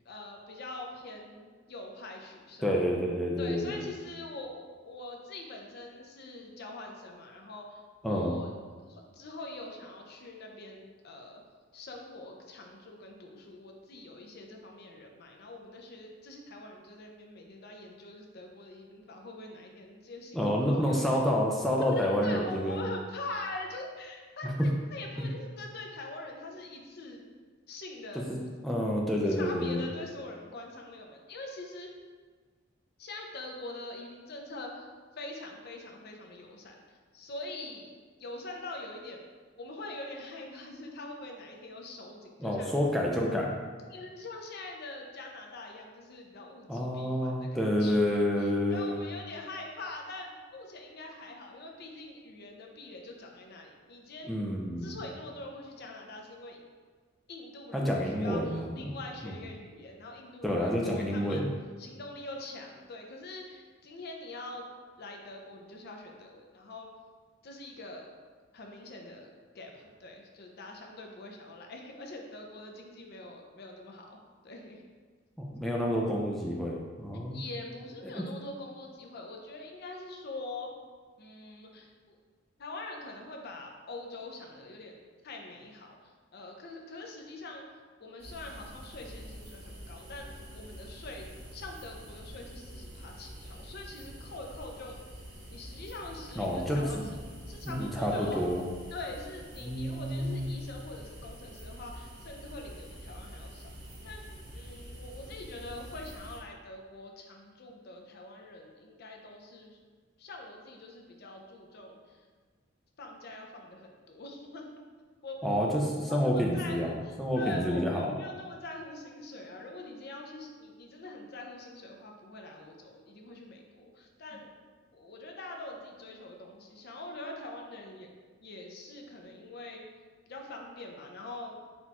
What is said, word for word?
呃比较偏右派取胜。对对对对对，所以其对，实我我自己本身是交换生嘛，然后我嗯之后也有想要去那边呃生活常住跟读书，我自己有一些这方面的人脉，然后我们那些这些台湾人就在那边每天都在研究，就是德国的移民法会不会哪一天直接行不哦，弄通。弄烧到烧到台湾对，人我这边，我们很怕哎、就是他他他也不一定是针对台湾人，他是一次性的就是嗯，对无对对差别的对对所有人关上那个门，因为其实现在德国的移民政策非常非常非常的友善，所以友善到有一点我们会有点害怕，就是他会不会哪一天又收紧，就哦，像说改就改，像现在的加拿大一样，就是你知道物极必反的哦，对对感觉，所以我们有对点害怕，但目前应该还好，因为毕竟语言的壁垒就长在那里。你今天之所以嗯，那么多人会去加拿大，是因为印度人他讲不需要英文啊，另外学一个嗯，语言，然后印度对啊，就人又多，讲他们英文，行动力又强，对。可是今天你要来德国，你就是要学德文，然后这是一个很明显的 gap，对，就是大家相对不会想要来，而且德国的经济没有没有那么好，对。哦，没有那么多工作机会，哦，也不是没有那么多工作机会，我觉得应该是说，嗯，台湾人可能会把欧洲想的有点太美好，呃，可是可是实际上，我们虽然好像税前薪水很高，但我们的税像德国的税是四十趴起跳，所以其实扣一扣就，你实际上的时薪哦，跟就只台湾是是差不多嗯差不的哦。多，对，是你你如果今天是医生或者是工程师的话，甚至会领的比台湾还要少。但嗯，我我自己觉得会想要来德国常住的台湾人，应该都是像我自己就是比较注重放假要放的很多。我我哦，就是我不那么生活品质啊，在乎，生活品对，质比较我我没有那好，么在乎薪水啊。如果你今天要去，你你真的很在乎薪水的话，不会来欧洲，一定会去美国。但我觉得大家都有自己追求的东西，想要留在台湾的人也也是可能因为比较方便嘛，然后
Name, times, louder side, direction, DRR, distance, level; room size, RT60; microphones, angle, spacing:
voice 1, 0.0-2.7 3.4-8.5 8.8-11.4 11.7-21.2 22.0-27.2 27.7-28.5 29.2-31.9 33.0-34.9 35.2-37.9 38.2-39.2 39.6-42.8 43.9-54.4 54.8-56.6 57.3-61.5 61.8-64.7 65.0-66.9 67.4-68.1 68.5-69.3 69.5-74.8 77.3-80.7 81.2-82.2 82.6-87.7 88.0-90.3 90.5-95.0 95.5-97.2 97.5-98.5 98.9-103.7 104.0-104.2 104.5-109.8 110.2-112.2 113.0-114.7 115.2-115.6 116.1-124.5 124.9-128.1 128.4-129.8 130.3-131.6, left 2 dB, 55° left, 1 dB, 0.5 m, -44 dB
voice 2, 2.6-3.8 8.0-8.4 20.3-22.8 24.4-24.5 25.2-25.3 28.1-29.8 42.4-43.5 46.7-49.0 54.3-55.0 57.7-58.9 59.2-59.4 60.4-61.5 75.4-77.4 78.0-78.2 96.4-97.1 97.6-98.6 99.6-100.4 115.4-118.1, equal, ahead, -3 dB, 0.4 m, -29 dB
sound 1, 88.2-106.4, equal, 80° right, 1.1 m, -46 dB
4.2 x 2.3 x 4.1 m, 1.5 s
head